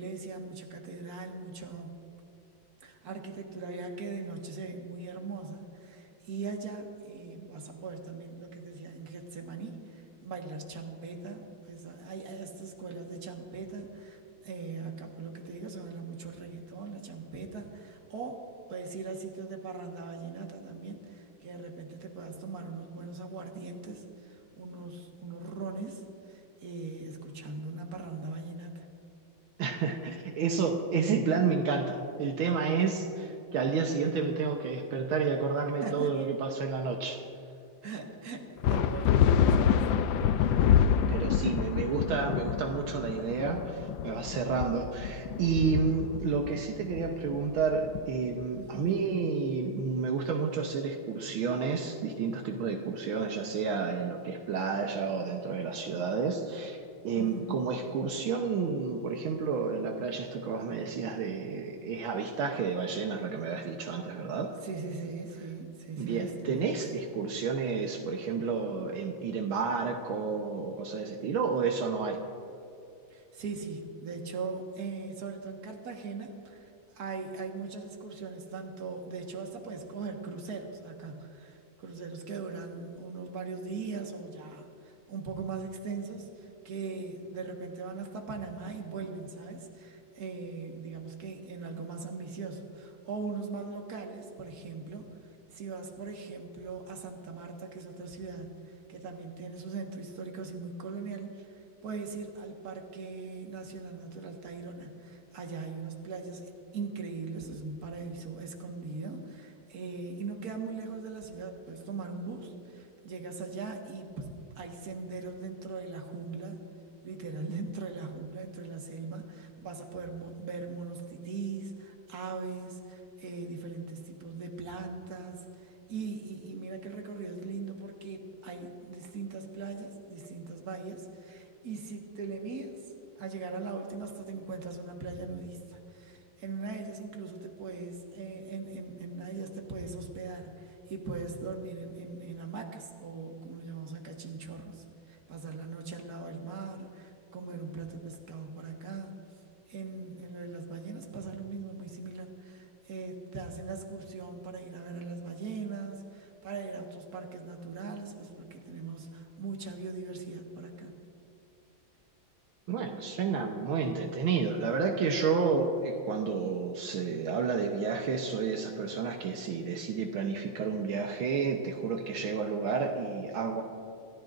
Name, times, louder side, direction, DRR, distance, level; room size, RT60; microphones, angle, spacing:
voice 1, 0.0-2.0 2.8-18.4 18.7-28.9 31.0-31.3 35.8-36.3 37.8-39.9 48.6-49.0 57.2-57.6 64.6-66.8 73.1-95.1 95.5-116.6 117.0-132.8 133.2-149.1 149.7-160.9, right 4 dB, 50° right, 2 dB, 1.9 m, -40 dB
voice 2, 29.6-37.2 41.1-56.8 57.0-64.5 66.0-72.2 162.7-173.6, right 5 dB, 80° right, 3 dB, 1.7 m, -30 dB
sound 1, 38.6-48.6, left 8 dB, 75° left, 1.3 m, -27 dB
27.5 x 14.5 x 2.5 m, 2.6 s
omnidirectional pair, 2.2 m